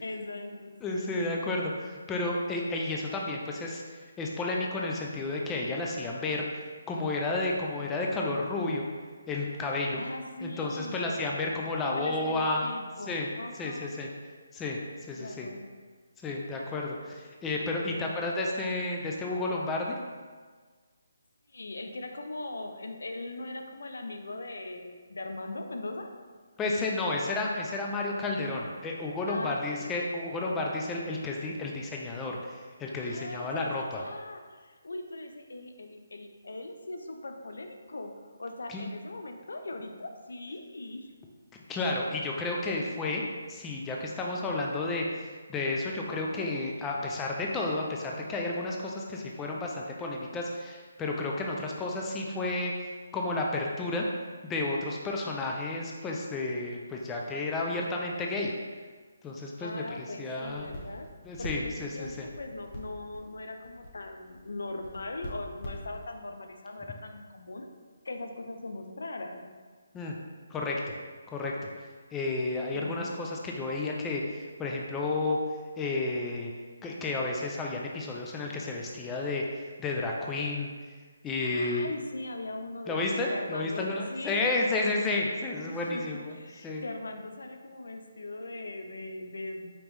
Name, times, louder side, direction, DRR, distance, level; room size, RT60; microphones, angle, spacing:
voice 1, 0.0-1.1 9.9-11.1 11.8-14.1 15.2-15.7 17.8-18.1 21.5-26.1 29.3-30.0 33.0-38.1 38.4-41.1 59.6-61.1 61.4-67.7 68.0-69.5 72.7-73.1 81.3-84.5 85.7-89.7, left 2 dB, 85° left, 4 dB, 0.5 m, -40 dB
voice 2, 0.8-8.9 9.3-10.0 10.4-12.7 13.0-13.3 13.6-14.1 14.5-14.8 15.1-15.5 16.2-20.0 26.6-34.0 38.7-38.9 41.7-43.2 43.5-52.9 53.1-54.1 54.4-58.5 59.2-60.7 61.2-62.3 69.9-70.2 70.5-71.0 71.3-71.7 72.1-75.4 75.8-76.5 76.8-80.7 81.2-81.9 82.9-86.2 86.6-86.8, left 2 dB, 10° left, -1 dB, 0.3 m, -32 dB
sound 1, 60.4-66.3, left 1 dB, 30° left, 0.8 m, -42 dB
5.2 x 3.0 x 3.2 m, 1.5 s
hypercardioid pair, 170°, 0 cm